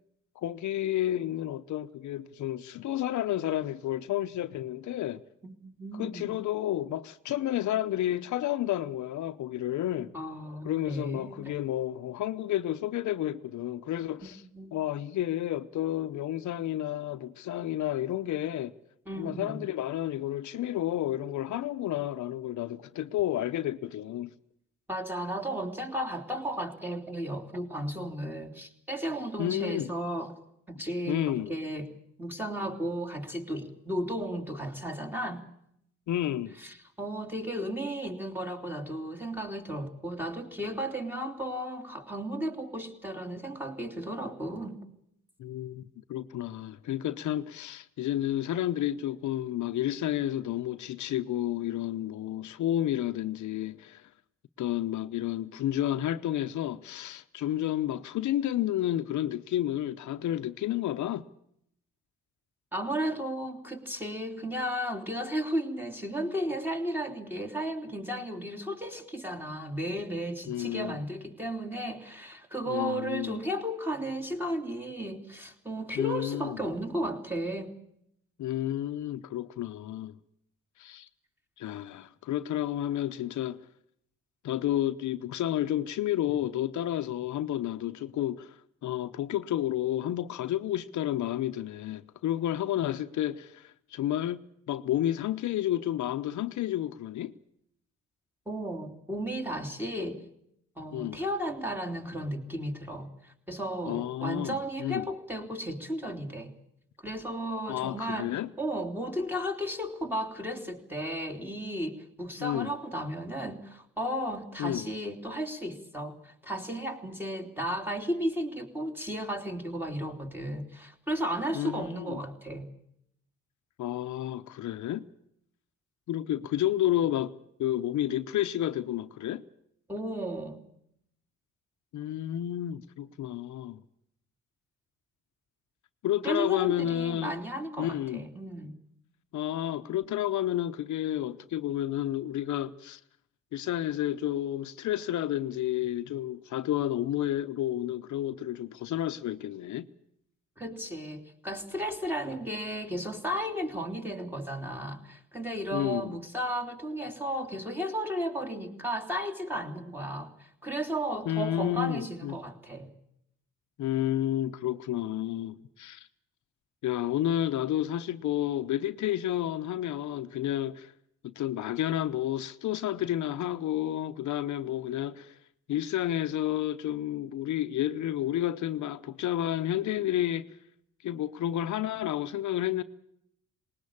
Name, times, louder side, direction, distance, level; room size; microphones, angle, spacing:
voice 1, 0.4-5.2 6.0-10.1 10.6-14.4 14.7-18.7 19.2-24.3 29.4-29.9 31.1-31.5 36.1-36.6 45.4-54.1 54.6-61.2 70.5-71.0 72.7-73.4 75.9-76.6 78.4-80.2 80.8-81.1 81.6-83.7 84.4-97.3 100.9-101.2 103.9-105.1 107.7-108.5 112.4-112.7 114.6-114.9 121.5-122.2 123.8-125.1 126.1-127.3 127.6-129.4 131.9-133.8 136.0-137.3 137.8-138.3 139.3-143.0 143.5-149.9 155.7-156.2 161.3-162.4 163.8-166.1 166.8-170.9 171.2-175.4 175.7-180.5 181.0-182.8, left 12 dB, 70° left, 0.8 m, -31 dB
voice 2, 5.4-6.2 10.1-11.6 14.3-14.8 19.1-19.6 24.9-30.3 30.7-31.9 32.2-35.4 36.6-44.8 62.7-77.7 98.5-100.2 100.8-106.5 107.0-108.3 108.6-122.7 129.9-130.6 136.2-138.7 150.6-162.9, equal, 5° right, 3.1 m, -34 dB
19.5 x 19.5 x 8.5 m
cardioid pair, 90°, 30 cm